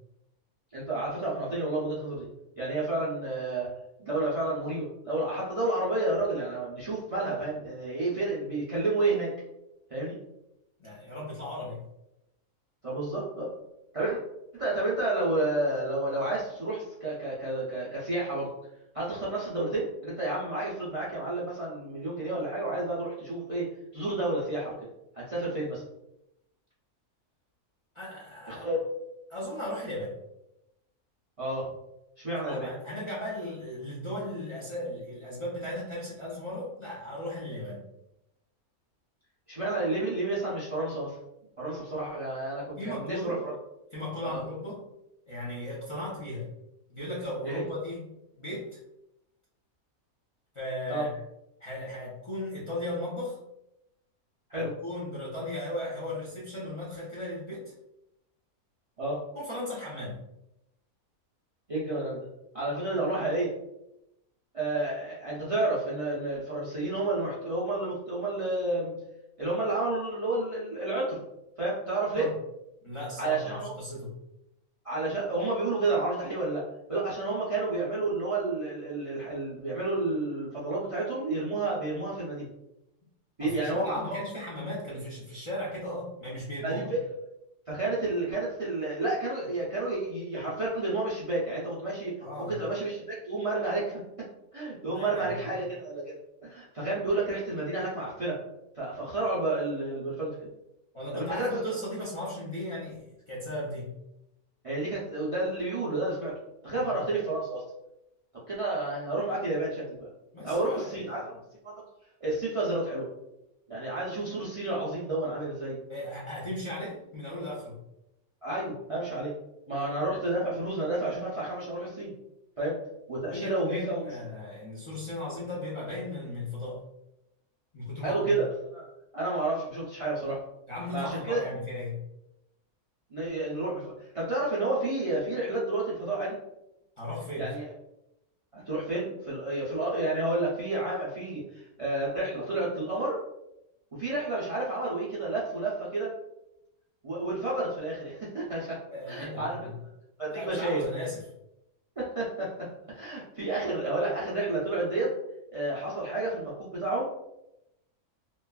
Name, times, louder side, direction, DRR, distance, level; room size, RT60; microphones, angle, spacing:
voice 1, 0.7-2.3 2.6-3.7 4.0-9.3 9.9-10.2 12.8-13.5 13.9-14.2 14.5-18.5 18.9-23.6 23.9-24.7 25.1-25.8 28.5-28.9 31.4-31.7 32.2-32.7 39.5-41.2 41.6-43.5 44.2-44.4 47.4-47.6 50.9-51.1 54.5-54.7 59.0-59.2 61.7-62.3 62.5-63.5 64.5-68.9 69.4-71.2 71.6-72.3 73.2-73.7 74.8-76.6 76.9-82.5 83.4-84.2 86.6-87.0 87.7-92.1 92.4-94.0 94.5-98.4 98.8-100.3 101.1-101.6 104.6-106.3 106.6-107.6 108.5-110.1 110.4-111.4 111.6-111.7 112.2-113.1 113.7-115.8 118.4-119.3 119.7-122.1 122.6-122.8 123.1-124.1 128.0-128.9 129.1-130.4 130.9-131.4 133.1-136.3 137.4-137.7 138.5-143.2 143.9-146.1 147.0-149.7 150.2-150.9 152.0-155.1 155.5-157.1, right 2 dB, 65° right, -7 dB, 0.3 m, -30 dB
voice 2, 10.8-11.8 27.9-28.7 29.3-30.2 32.4-37.8 42.8-43.4 43.9-44.8 45.3-46.5 46.9-48.0 48.4-48.8 50.5-51.2 51.6-53.4 54.5-57.7 59.3-60.2 72.1-72.3 72.8-74.1 83.4-86.9 92.2-92.6 94.9-95.4 100.9-103.9 106.7-106.9 110.3-111.1 115.9-117.8 123.3-126.8 127.7-128.3 130.7-132.0 137.0-137.5 148.9-149.7 150.3-151.2, left 1 dB, 50° left, -7 dB, 0.3 m, -36 dB
3.0 x 2.2 x 2.3 m, 0.85 s
omnidirectional pair, 1.5 m